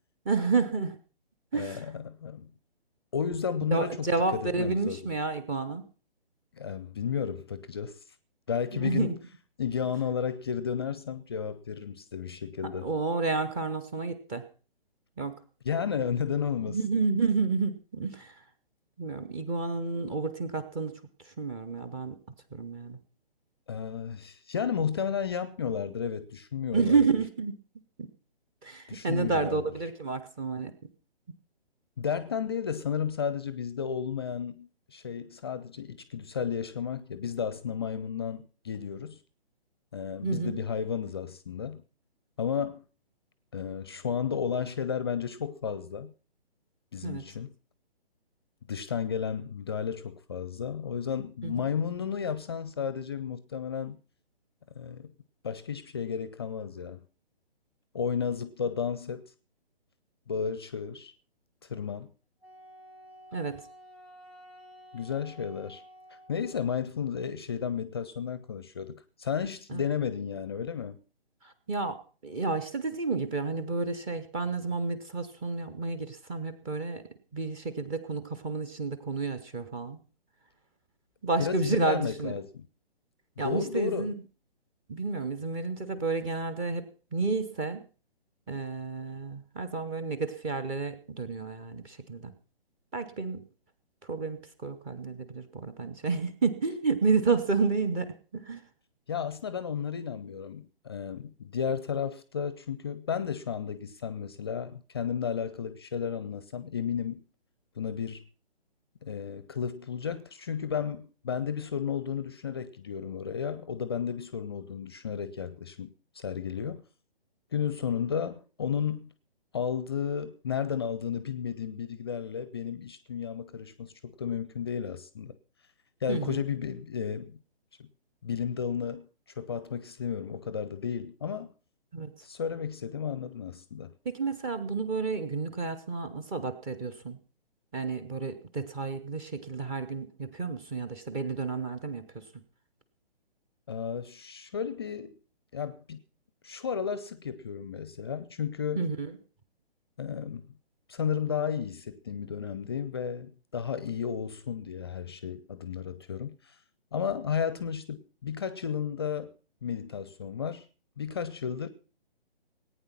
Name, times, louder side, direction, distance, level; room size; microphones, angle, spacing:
voice 1, 0.2-1.0 1.5-1.9 3.7-5.8 8.7-9.1 12.8-14.4 15.2-15.3 16.6-18.4 19.0-20.9 21.3-22.2 22.5-23.0 26.7-27.6 28.0-28.1 28.6-30.7 40.2-40.6 47.0-47.2 51.4-51.6 63.3-63.6 69.7-69.8 71.4-72.0 72.2-77.0 77.3-80.0 81.2-82.3 83.4-84.1 84.9-86.9 87.1-87.8 88.5-92.3 92.9-93.4 94.1-98.6 126.1-126.4 131.9-132.1 134.0-137.2 137.7-142.2 148.8-149.2, right 4 dB, 10° right, 0.7 m, -30 dB
voice 2, 1.5-2.5 3.1-5.0 6.6-8.0 8.5-9.1 9.6-12.9 15.6-16.8 23.7-27.0 28.9-29.6 32.0-39.2 39.9-41.8 42.4-42.8 43.5-46.1 46.9-47.5 48.7-54.0 54.8-55.1 55.4-57.0 57.9-59.2 60.3-61.1 61.7-62.1 64.9-65.8 66.3-71.0 81.4-82.6 83.4-84.1 99.1-107.2 107.8-108.2 109.0-116.8 117.5-119.1 119.5-125.4 126.0-127.4 127.8-127.9 128.2-129.1 129.4-131.5 132.2-133.9 143.7-145.2 145.5-146.0 146.4-148.9 150.0-150.5 150.9-156.5 156.9-159.3 159.6-160.6 161.0-161.7, left 7 dB, 25° left, 0.6 m, -33 dB
Wind instrument woodwind instrument, 62.4-66.7, right 1 dB, 80° right, 6.2 m, -52 dB
18.5 x 9.1 x 5.8 m
figure-of-eight pair, 140°, 31 cm